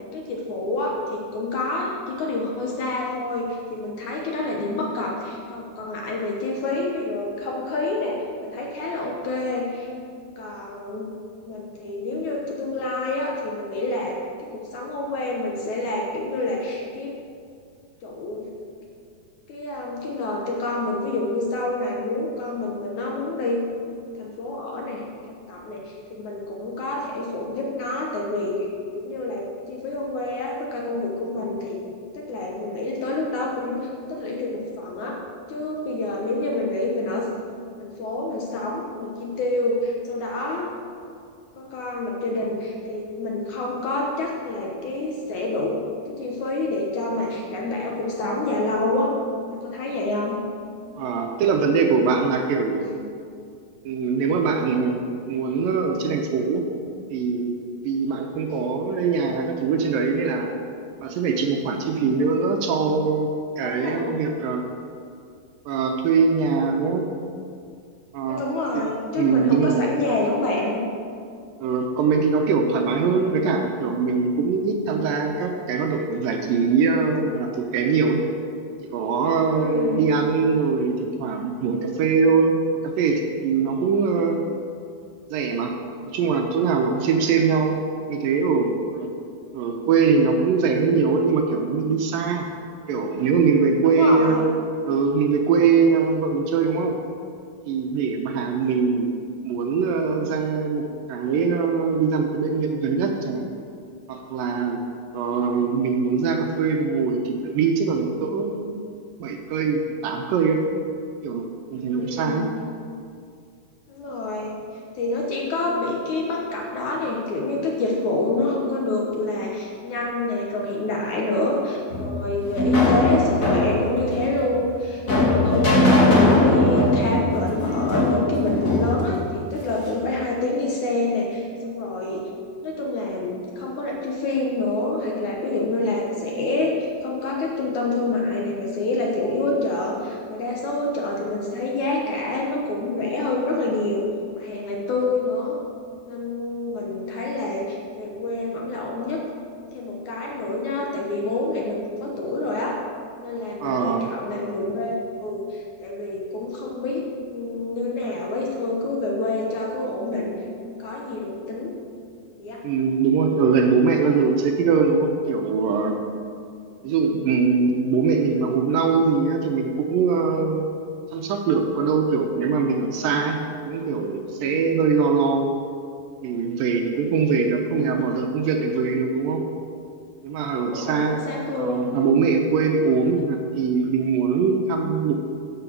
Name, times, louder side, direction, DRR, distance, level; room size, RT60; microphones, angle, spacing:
voice 1, 0.1-9.9 10.4-11.1 11.4-17.1 18.0-18.5 19.5-23.6 24.2-25.2 25.5-31.8 32.1-35.2 35.5-37.3 37.8-40.7 41.6-45.8 46.1-49.1 49.5-50.4 63.6-64.2 68.3-70.8 73.1-73.4 79.5-80.1 93.8-94.5 112.0-112.7 113.9-114.5 114.9-132.2 132.6-144.1 144.4-145.6 146.0-149.2 149.7-152.8 153.2-154.9 155.2-161.8 162.4-162.6 180.7-182.0, left 2 dB, 65° left, -1 dB, 2.1 m, -27 dB
voice 2, 51.0-52.9 53.9-55.0 55.3-56.6 57.1-57.5 57.8-60.5 61.0-64.7 65.7-67.1 68.1-68.4 68.7-68.9 69.2-69.9 71.6-78.2 78.9-82.6 83.0-84.4 85.3-85.7 86.1-87.8 88.1-89.1 89.5-92.5 92.9-94.5 94.9-97.0 97.7-99.1 99.4-103.4 104.1-104.8 105.1-108.6 109.2-110.6 111.2-112.5 153.6-154.1 162.6-166.0 166.8-170.7 171.1-175.5 176.2-179.5 180.2-181.2 181.6-185.1, right 5 dB, 75° right, 3 dB, 2.3 m, -22 dB
sound 1, 121.9-130.0, left 2 dB, 35° left, 1.3 m, -20 dB
11.0 x 6.9 x 7.2 m, 2.3 s
omnidirectional pair, 4.4 m